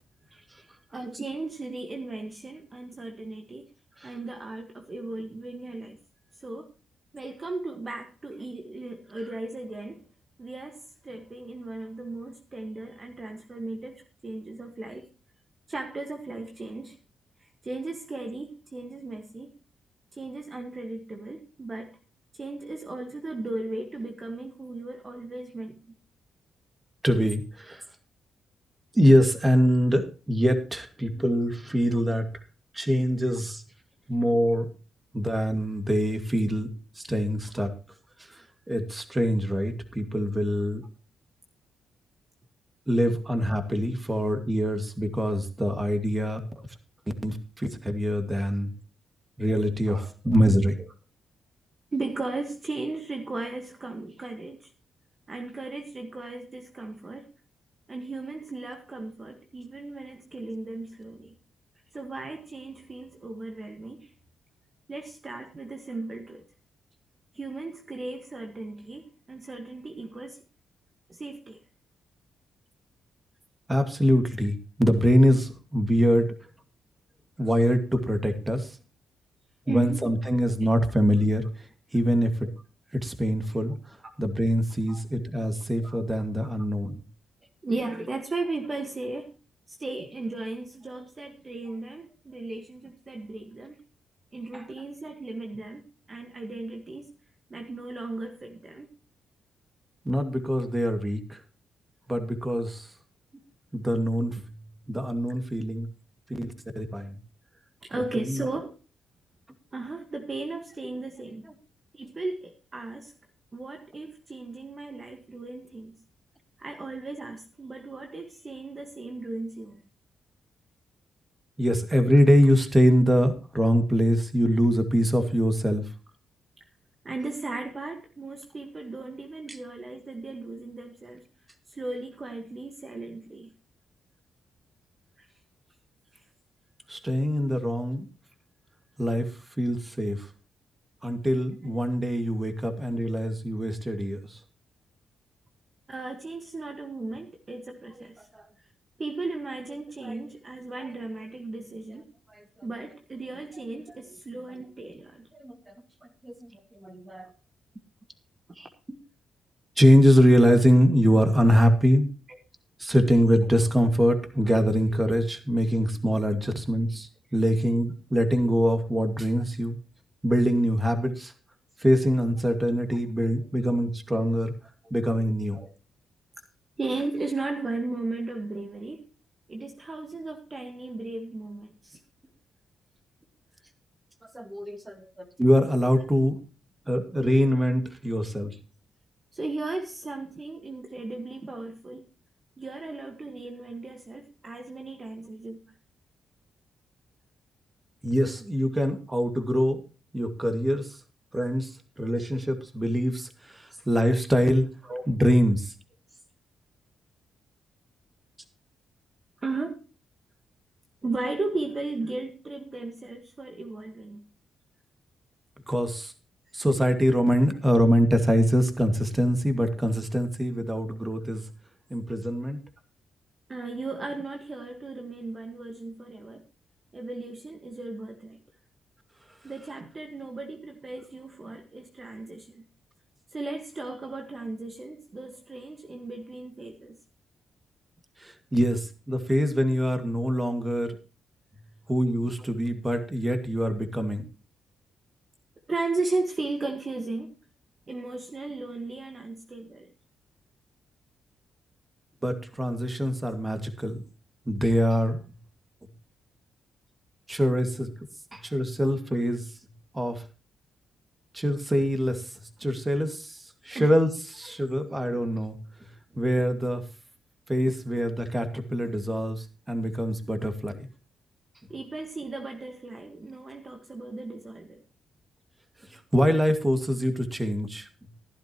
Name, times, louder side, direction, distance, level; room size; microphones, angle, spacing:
voice 1, 0.9-3.7 4.0-6.0 6.4-6.7 7.1-10.0 10.4-15.1 15.7-17.0 17.4-19.5 20.1-22.0 22.3-25.9 37.6-37.7 49.9-50.4 51.9-54.7 55.3-57.3 57.9-61.3 61.9-64.1 64.9-66.4 67.3-70.4 71.1-71.6 79.7-80.1 84.9-85.0 85.8-86.0 86.4-86.5 87.6-89.3 89.7-93.8 94.3-97.1 97.5-98.9 107.9-108.7 109.7-111.5 111.9-113.1 113.5-115.9 116.6-119.8 127.0-131.2 131.7-133.5 135.2-135.3 136.1-136.2 141.6-141.7 145.9-148.2 149.0-152.1 152.6-155.3 162.3-162.4 173.7-173.8 174.1-174.3 175.5-175.7 176.8-179.1 179.5-182.0 189.3-192.1 192.6-195.6 203.7-203.8 204.8-205.1 209.4-209.8 211.0-214.3 223.5-226.4 226.9-228.4 229.4-232.6 233.3-237.0 245.7-247.3 247.9-249.9 263.7-263.9 271.7-274.8, right 3 dB, 35° right, 1.7 m, -36 dB
voice 2, 27.0-27.8 28.9-32.3 32.7-33.6 34.1-34.7 35.1-36.7 37.0-37.7 38.3-38.4 38.7-40.8 42.9-46.6 47.2-48.7 49.4-50.0 50.2-50.8 73.7-76.3 77.4-78.8 79.7-81.4 81.9-82.5 82.9-83.7 84.2-86.9 94.5-94.6 100.1-101.4 102.1-102.9 103.7-104.5 104.9-105.9 106.4-107.2 108.1-108.4 121.6-125.8 136.9-138.1 139.0-139.3 139.6-140.3 141.0-144.4 150.0-150.2 154.6-154.7 155.3-155.5 156.2-156.5 156.8-157.3 158.6-159.0 159.8-162.1 162.8-169.8 170.2-171.3 171.8-174.5 174.9-175.6 184.3-186.4 186.9-188.5 198.0-199.8 200.1-200.9 201.3-201.7 202.0-204.7 205.1-205.7 215.7-216.1 216.5-221.4 221.9-222.6 238.2-240.9 241.9-244.3 252.2-254.0 254.5-255.2 257.3-257.9 258.3-259.5 259.9-260.2 261.3-262.2 262.6-265.6 266.1-266.8 267.5-270.8 275.9-277.9, equal, 20° right, 2.2 m, -24 dB
14.0 x 11.5 x 3.1 m
supercardioid pair, 55°, 0 cm